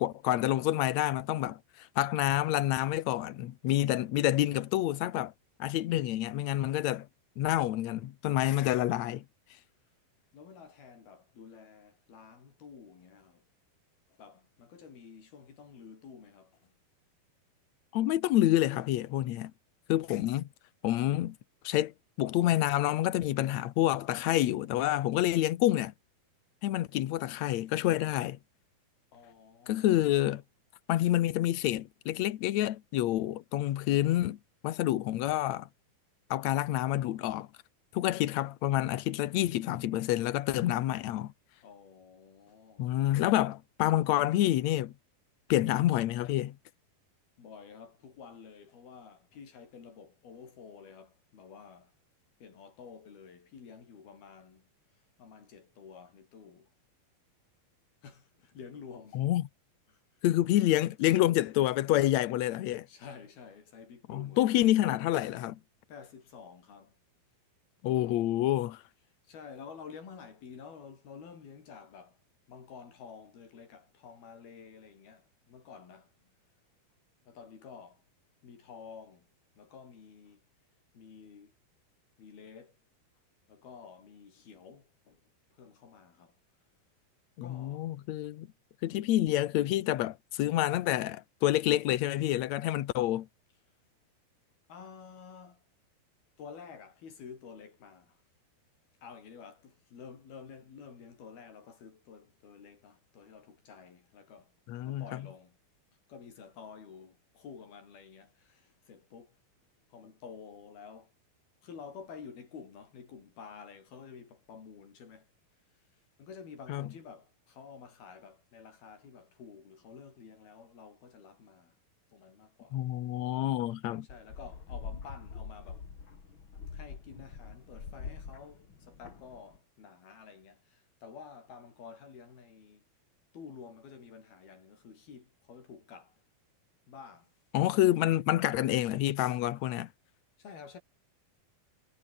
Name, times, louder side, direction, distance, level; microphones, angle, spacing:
voice 1, 0.0-5.3 5.6-7.1 7.4-9.3 17.9-19.5 19.9-20.5 20.8-21.4 21.6-21.9 22.2-25.9 26.6-28.4 29.7-30.4 30.9-34.4 34.6-35.7 36.3-37.5 37.9-41.3 42.8-44.9 45.5-46.6 59.1-59.4 60.2-62.9 64.1-65.6 67.8-68.8 87.4-88.5 88.8-93.3 104.7-105.3 116.7-116.9 122.7-124.1 137.5-139.9, left 14 dB, 65° left, 1.9 m, -28 dB
voice 2, 10.3-13.4 14.1-16.7 29.1-30.0 41.6-42.9 47.4-51.9 52.4-54.7 55.2-56.7 58.0-59.2 59.9-60.0 62.9-64.7 65.9-67.0 69.2-72.2 72.5-76.4 77.3-78.0 78.4-79.3 79.6-80.4 80.9-81.6 82.2-82.8 83.5-85.2 85.5-86.3 87.4-87.9 94.7-95.6 96.4-98.2 99.0-104.5 104.8-105.6 106.1-109.4 109.9-111.1 111.6-115.3 116.2-121.8 122.1-122.8 124.0-125.9 126.7-132.9 133.3-136.2 136.9-137.3 140.4-140.8, left 6 dB, 90° left, 6.5 m, -50 dB
sound 1, 124.1-129.6, left 6 dB, 35° left, 2.9 m, -44 dB
omnidirectional pair, 4.2 m